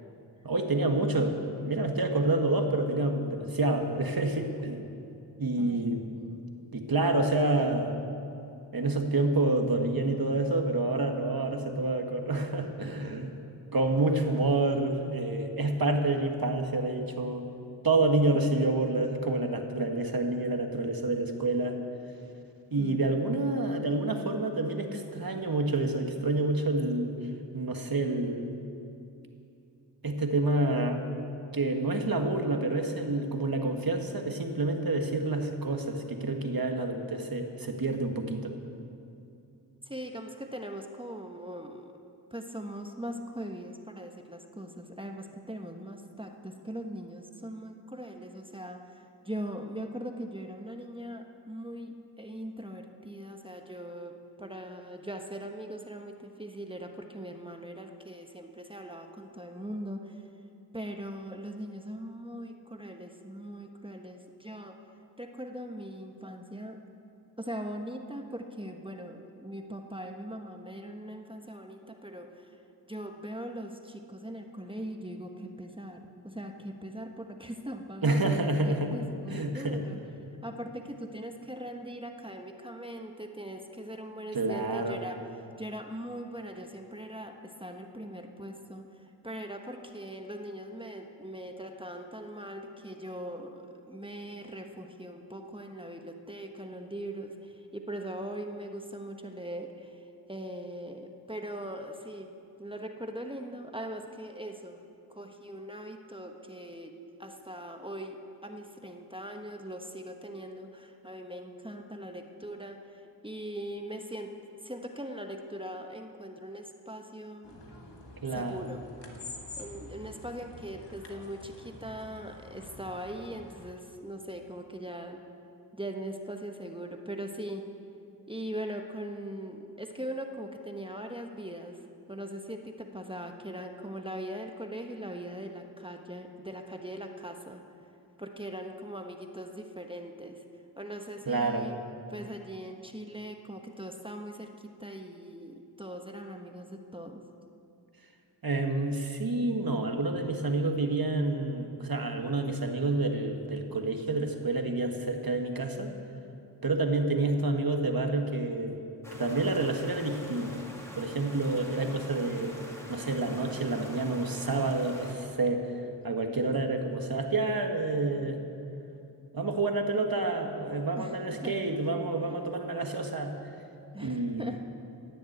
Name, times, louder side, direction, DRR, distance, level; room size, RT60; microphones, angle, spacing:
voice 1, 0.4-4.9 5.4-6.1 6.7-8.0 8.7-13.3 13.7-17.5 17.8-21.8 22.7-27.1 27.5-28.5 30.0-31.0 31.5-38.5 78.0-79.0 79.3-79.8 84.3-85.0 118.2-118.6 141.3-141.6 148.4-155.9 156.6-158.8 159.1-160.6 160.9-162.5 162.9-165.7 166.0-168.4 169.3-173.3 174.0-174.4, right 2 dB, 55° right, 4 dB, 1.6 m, -28 dB
voice 2, 5.6-5.9 6.1-6.4 22.7-23.2 39.8-41.9 42.3-60.2 60.7-64.8 65.2-66.8 67.4-72.6 72.8-80.0 80.4-85.2 85.6-104.8 105.1-106.9 107.2-114.3 114.6-117.6 118.3-118.8 119.6-125.2 125.7-127.6 128.3-131.8 132.1-137.6 138.2-140.4 140.8-141.8 142.1-147.2 171.0-171.5 172.2-172.4 173.9-174.6, right 1 dB, 10° right, 4 dB, 1.2 m, -41 dB
sound 1, 117.4-123.7, left 2 dB, 80° left, 1.6 m, -47 dB
sound 2, 159.0-165.1, equal, 5° left, 2.6 m, -45 dB
16.5 x 7.3 x 9.3 m, 2.6 s
cardioid pair, 50°, 42 cm